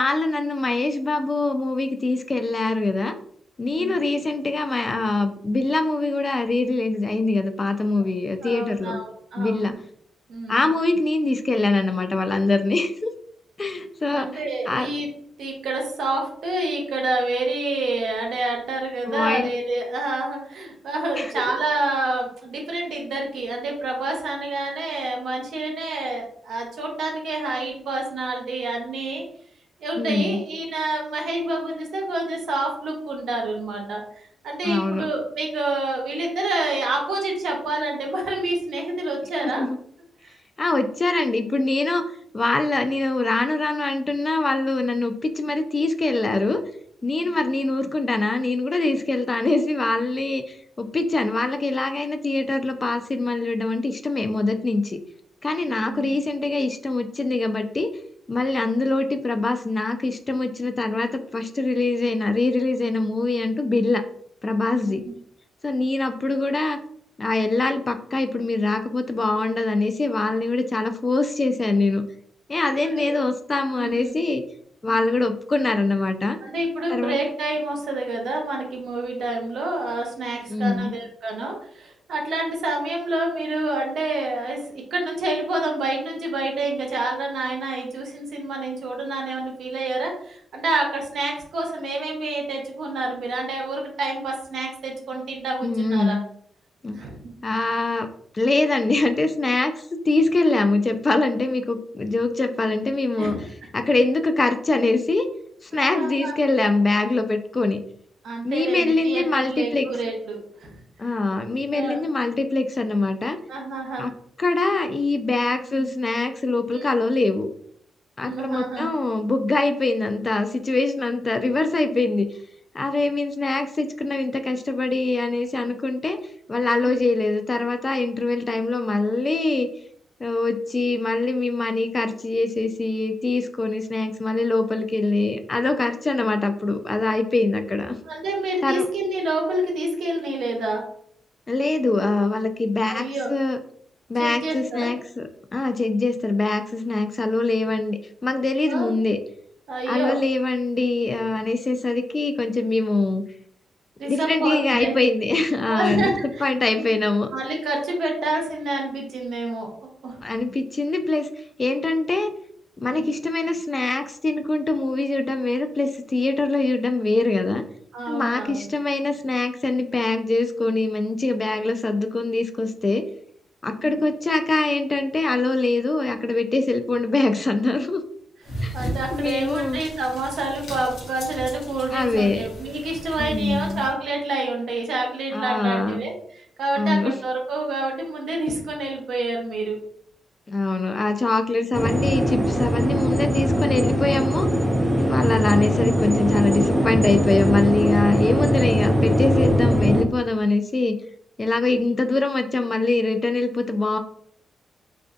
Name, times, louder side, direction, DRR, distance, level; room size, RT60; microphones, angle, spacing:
voice 1, 0.0-3.1 3.6-9.0 9.4-9.7 10.5-13.1 13.6-14.3 14.7-14.9 19.1-19.5 21.1-21.3 30.0-30.4 34.6-35.1 39.6-39.8 40.6-42.0 42.3-46.6 47.0-55.0 55.4-57.9 58.3-64.0 64.4-65.0 65.6-66.8 67.2-72.0 72.5-74.4 74.8-76.4 76.9-77.2 80.5-80.9 95.6-96.2 96.8-97.0 97.4-98.1 98.3-99.7 100.1-103.4 103.7-105.3 105.6-107.8 108.4-109.9 111.0-113.4 114.0-114.1 114.4-117.5 118.2-122.3 122.7-126.2 126.5-129.7 130.2-138.0 138.6-138.9 141.5-143.6 144.1-145.2 145.5-149.2 149.9-153.2 154.0-156.1 156.4-157.3 160.2-161.3 161.6-162.3 162.8-167.6 168.1-173.0 173.6-178.0 178.6-179.8 181.9-182.4 183.2-183.8 185.3-186.0 186.8-187.1 190.5-194.5 195.0-201.0 201.4-204.0, left 2 dB, 35° left, 8 dB, 0.3 m, -23 dB
voice 2, 8.4-9.8 10.3-10.6 14.1-15.1 15.4-29.2 29.8-39.7 40.2-40.3 47.2-47.4 55.6-56.1 64.8-65.1 72.8-73.1 73.7-74.1 74.9-75.2 76.4-84.6 84.9-96.2 96.9-97.3 103.2-103.5 105.7-106.3 108.2-110.8 111.7-112.0 113.5-114.1 115.7-115.9 116.7-116.9 118.2-118.9 126.8-127.1 138.0-140.8 142.8-143.3 144.2-144.9 148.7-148.9 149.7-150.2 154.0-155.0 155.7-156.5 156.7-156.9 157.3-159.7 160.0-160.2 162.8-163.1 167.9-168.6 173.8-174.0 178.5-189.8 201.6-201.9, right 2 dB, 75° right, 1 dB, 0.7 m, -28 dB
sound 1, 178.4-183.9, right 1 dB, 80° left, 0.8 m, -35 dB
sound 2, 191.7-200.0, equal, 20° right, 0.5 m, -21 dB
2.5 x 2.3 x 2.4 m, 0.65 s
cardioid pair, 60°, 0 cm